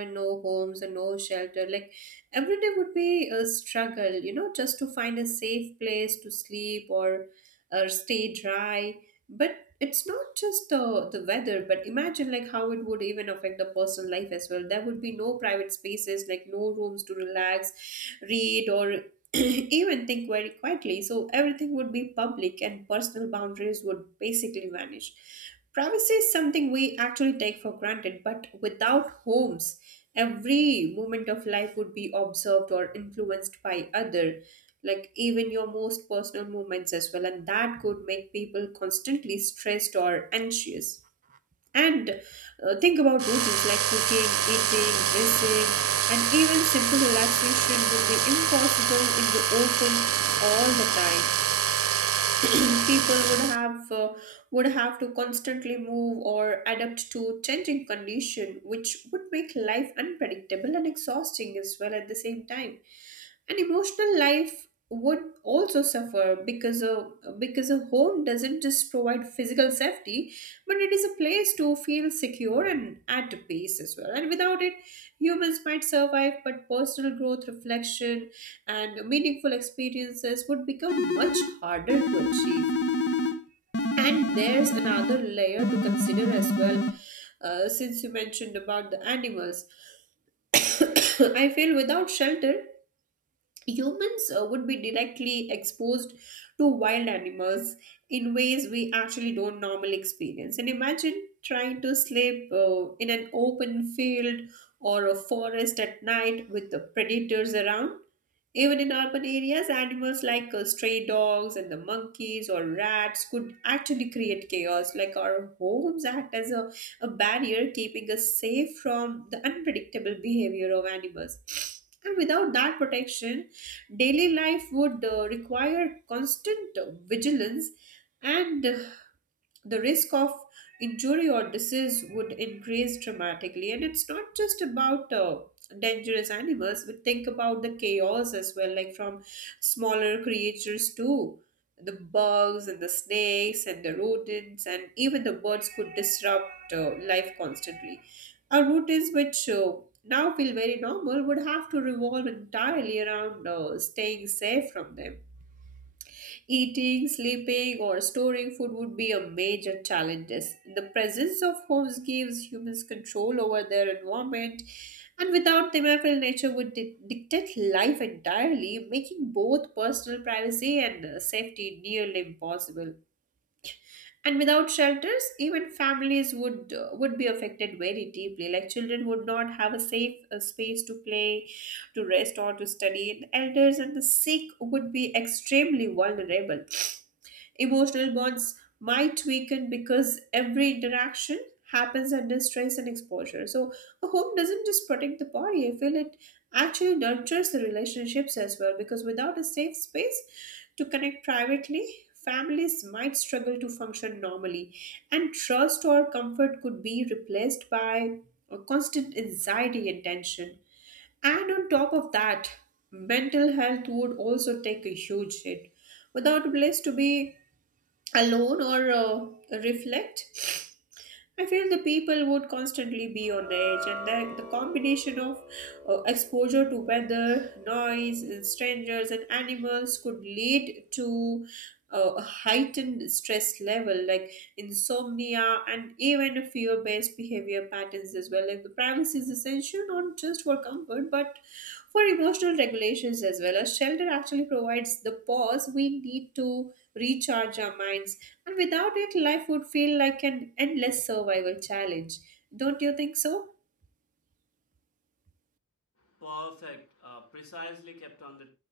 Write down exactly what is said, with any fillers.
no homes and no shelter. Like every day would be a struggle, you know, just to find a safe place to sleep or or stay dry. But it's not just the the weather, but imagine like how it would even affect the personal life as well. There would be no private spaces, like no rooms to relax, read, or even think very quietly. So everything would be public and personal boundaries would basically vanish. Privacy is something we actually take for granted, but without homes, every moment of life would be observed or influenced by other, like even your most personal moments as well, and that could make people constantly stressed or anxious. And uh, think about routines like cooking, eating, dressing, and even simple relaxation would be impossible in the open all the time. People would have uh, would have to constantly move or adapt to changing condition, which would make life unpredictable and exhausting as well at the same time. And emotional life would also suffer because a because a home doesn't just provide physical safety, but it is a place to feel secure and at peace as well. And without it, humans might survive, but personal growth, reflection, and meaningful experiences would become much harder to achieve. And there's another layer to consider as well. Uh, since you mentioned about the animals, I feel without shelter, humans uh, would be directly exposed to wild animals in ways we actually don't normally experience. And imagine trying to sleep uh, in an open field or a forest at night with the predators around. Even in urban areas, animals like uh, stray dogs and the monkeys or rats could actually create chaos. Like our homes act as a, a barrier, keeping us safe from the unpredictable behavior of animals. And without that protection, daily life would uh, require constant uh, vigilance, and uh, the risk of injury or disease would increase dramatically. And it's not just about uh, dangerous animals, we think about the chaos as well, like from smaller creatures too. The bugs and the snakes and the rodents and even the birds could disrupt uh, life constantly. Our routines, which uh, now feel very normal, would have to revolve entirely around uh, staying safe from them. Eating, sleeping, or storing food would be a major challenge. The presence of homes gives humans control over their environment, and without them, I feel nature would di- dictate life entirely, making both personal privacy and uh, safety nearly impossible. And without shelters, even families would uh, would be affected very deeply. Like children would not have a safe uh, space to play, to rest, or to study. And elders and the sick would be extremely vulnerable. Emotional bonds might weaken because every interaction happens under stress and exposure. So a home doesn't just protect the body, I feel it actually nurtures the relationships as well, because without a safe space to connect privately, families might struggle to function normally, and trust or comfort could be replaced by a constant anxiety and tension. And on top of that, mental health would also take a huge hit. Without a place to be alone or uh, reflect, I feel the people would constantly be on edge, and that the combination of uh, exposure to weather, noise, and strangers and animals could lead to uh, a heightened stress level, like insomnia and even fear-based behavior patterns as well. Like the privacy is essential not just for comfort but for emotional regulations as well. A shelter actually provides the pause we need to recharge our minds, and without it, life would feel like an endless survival challenge. Don't you think so? Perfect. Uh, precisely kept on the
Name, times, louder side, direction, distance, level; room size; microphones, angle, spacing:
voice 1, 0.0-7.3 7.7-9.0 9.3-34.4 34.8-41.0 41.7-50.1 50.4-51.3 52.4-64.6 64.9-82.7 84.0-90.0 90.5-92.7 93.7-108.0 108.5-121.8 122.0-129.0 129.6-141.4 141.8-155.2 156.1-173.0 173.6-187.0 187.2-188.5 188.8-202.0 202.3-208.2 208.5-210.5 210.8-212.6 212.9-217.3 218.1-220.7 221.0-252.2 252.5-253.5, right 5 dB, 35° right, 0.4 m, -28 dB
sound 1, 43.2-53.6, right 10 dB, 70° right, 0.7 m, -25 dB
sound 2, 80.9-81.6 81.9-83.4 83.7-85.3 85.6-86.9, left 1 dB, 50° left, 0.7 m, -26 dB
sound 3, 223.2-229.6, right 2 dB, 10° left, 3.2 m, -42 dB
voice 2, 256.2-258.5, left 1 dB, 80° left, 2.7 m, -42 dB
12.5 x 8.9 x 2.5 m
head